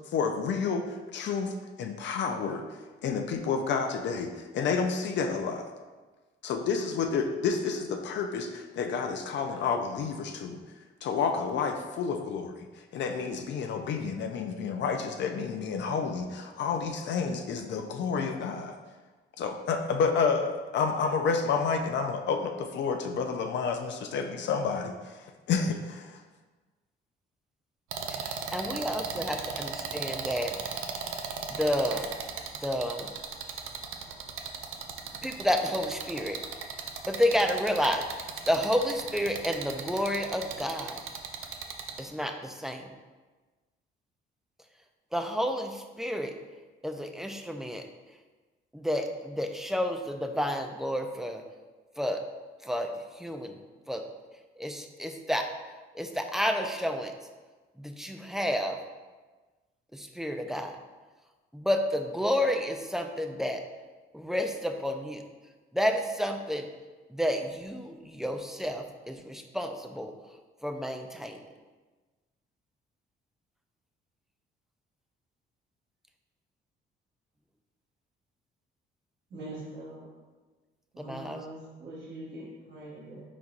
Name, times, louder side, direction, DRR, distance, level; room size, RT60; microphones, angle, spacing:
voice 1, 0.1-5.7 6.4-10.6 11.0-12.5 12.9-18.8 19.4-26.2, left 5 dB, 65° left, 4 dB, 0.4 m, -30 dB
sound 1, 27.9-42.0, right 6 dB, 85° right, 0.5 m, -36 dB
voice 2, 28.1-30.5 31.5-32.1 32.6-33.1 35.2-36.4 37.1-38.1 38.5-41.0 42.0-42.9 45.1-46.3 46.8-47.8 48.7-51.4 52.0-52.3 52.6-53.6 53.9-54.0 54.6-55.5 55.9-57.1 57.8-58.8 59.9-60.8 61.5-63.6 64.1-65.2 65.7-66.7 67.1-70.1 70.6-71.4 81.0-81.4, equal, ahead, 5 dB, 0.3 m, -30 dB
voice 3, 79.3-80.1 80.9-83.2, right 1 dB, 60° right, -10 dB, 1.3 m, -43 dB
4.5 x 4.0 x 2.4 m, 1.3 s
cardioid pair, 90°, 20 cm